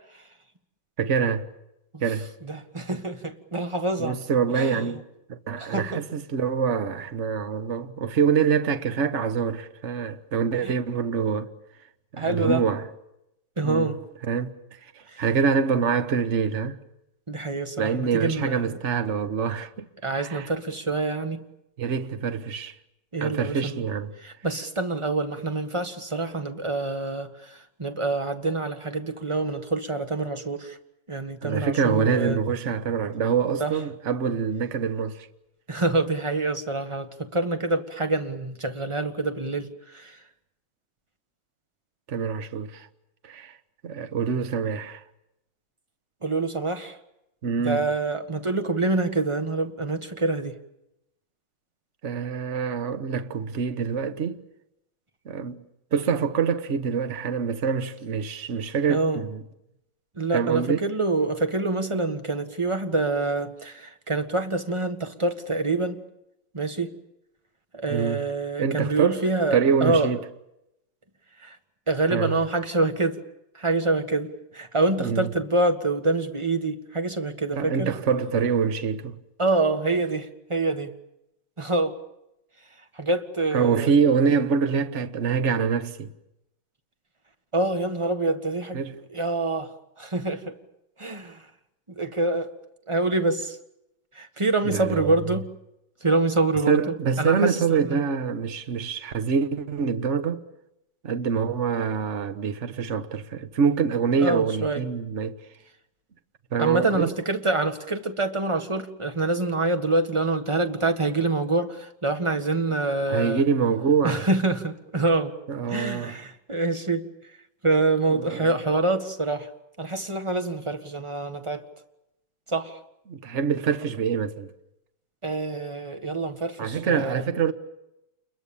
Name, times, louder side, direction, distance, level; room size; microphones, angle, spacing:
voice 1, 1.0-1.5 2.0-2.3 4.0-5.0 5.3-11.5 12.1-12.8 13.6-14.0 14.3-14.5 15.2-16.8 17.8-19.9 20.1-20.5 21.8-22.7 23.2-24.1 31.4-35.3 42.1-42.9 43.2-43.5 43.8-45.0 47.4-47.9 52.0-54.4 55.2-55.6 55.9-59.4 60.3-60.8 67.9-68.3 68.6-70.2 72.1-72.4 75.0-75.3 77.5-79.2 83.5-86.1 88.7-89.0 94.6-95.2 96.7-100.4 101.0-105.4 106.5-107.1 113.1-114.3 115.5-116.2 118.1-118.5 123.1-124.5 126.6-127.5, right 6 dB, 40° right, 1.4 m, -25 dB
voice 2, 2.4-4.2 4.5-4.8 5.6-6.0 10.6-10.7 12.2-12.6 13.6-14.0 15.1-15.2 17.3-18.8 20.0-21.4 23.1-23.9 24.2-30.8 31.1-32.4 33.6-33.8 35.7-40.2 46.2-47.0 47.6-50.5 58.9-59.2 60.2-66.0 66.5-66.9 67.7-70.1 71.4-71.6 71.9-73.2 73.5-77.9 79.4-80.9 81.6-81.9 82.9-83.9 87.5-88.8 89.1-89.7 90.0-90.5 91.0-91.4 91.9-92.5 92.9-93.6 94.1-95.5 96.0-96.8 97.2-98.0 104.2-104.8 106.6-113.4 114.0-115.3 115.7-117.0 117.6-119.5 119.8-121.7 122.5-122.8 125.2-127.2, right 2 dB, 15° right, 1.6 m, -26 dB
28.5 x 22.0 x 7.2 m
omnidirectional pair, 2.2 m